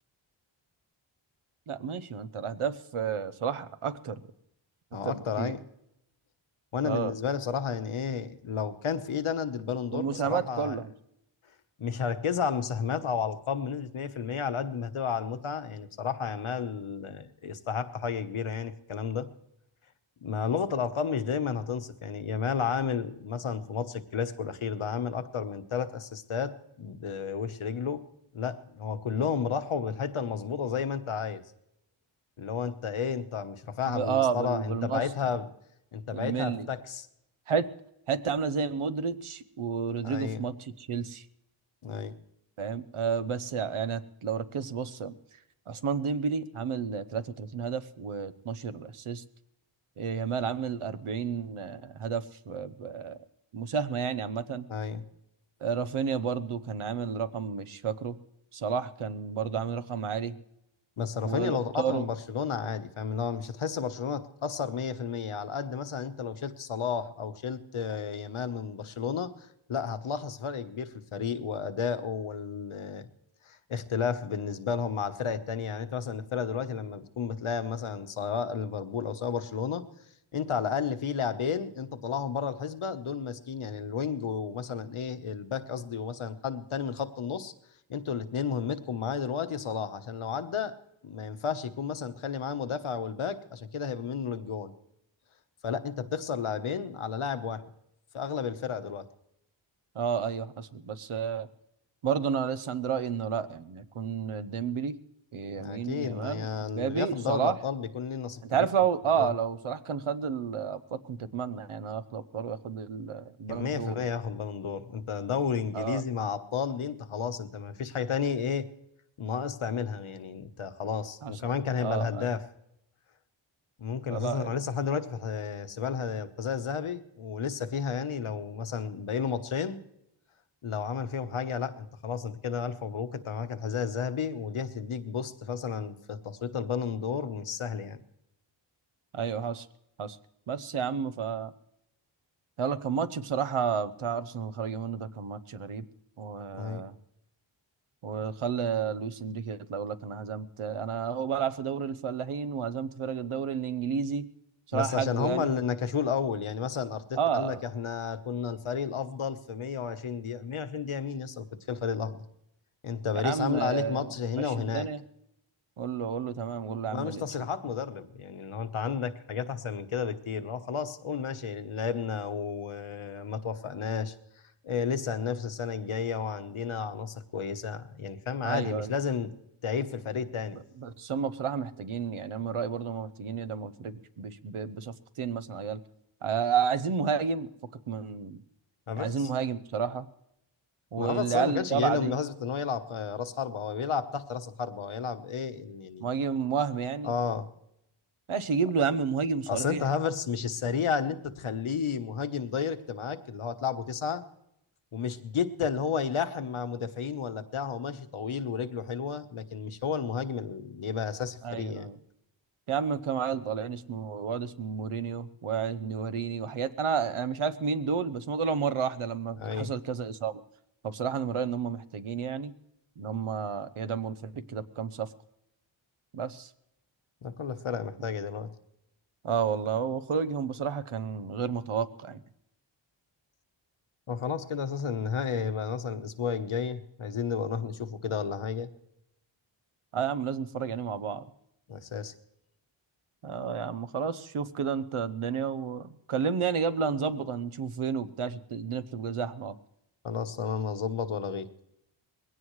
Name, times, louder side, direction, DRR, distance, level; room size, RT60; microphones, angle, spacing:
voice 1, 1.7-4.2 5.0-5.5 6.8-7.1 9.9-10.9 33.8-35.1 36.1-36.7 37.5-37.7 38.1-41.2 42.6-45.1 45.7-49.2 50.0-53.2 53.5-54.7 55.6-58.2 58.5-60.4 61.2-62.1 99.9-101.5 102.0-105.0 105.3-107.6 108.4-114.1 115.7-116.0 121.2-121.5 121.8-122.3 124.1-124.6 139.1-139.7 140.0-140.2 140.5-141.5 142.6-145.9 146.2-146.9 148.0-154.3 154.7-155.5 157.2-157.6 163.1-165.0 165.8-167.5 178.4-178.9 180.5-185.8 186.2-187.5 187.9-188.4 189.0-190.1 190.9-192.1 196.0-197.1 198.3-199.8 211.4-212.0 212.7-220.4 220.8-222.5 223.0-225.1 226.1-226.5 229.2-232.2 239.9-241.3 243.2-249.6, right 7 dB, 85° right, 12 dB, 0.9 m, -31 dB
voice 2, 4.9-5.6 6.7-10.8 11.8-19.3 20.2-28.0 28.3-31.4 32.4-35.5 35.9-37.1 40.0-40.4 41.8-42.2 54.7-55.0 61.0-73.1 73.5-79.9 80.3-87.5 87.9-90.7 91.0-94.7 95.6-97.6 98.1-99.1 105.5-108.4 109.2-109.3 113.5-118.7 119.2-122.4 123.8-129.8 130.6-138.0 146.5-146.8 154.7-162.2 162.8-164.9 166.9-174.1 174.6-179.3 179.6-180.6 188.9-189.1 191.0-196.0 197.0-197.5 199.5-204.2 204.9-211.9 219.4-219.7 227.2-228.5 234.1-238.7 241.7-242.1 250.0-251.5, left 7 dB, 80° left, 9 dB, 1.1 m, -32 dB
21.0 x 17.0 x 3.2 m, 0.79 s
wide cardioid pair, 105°, 48 cm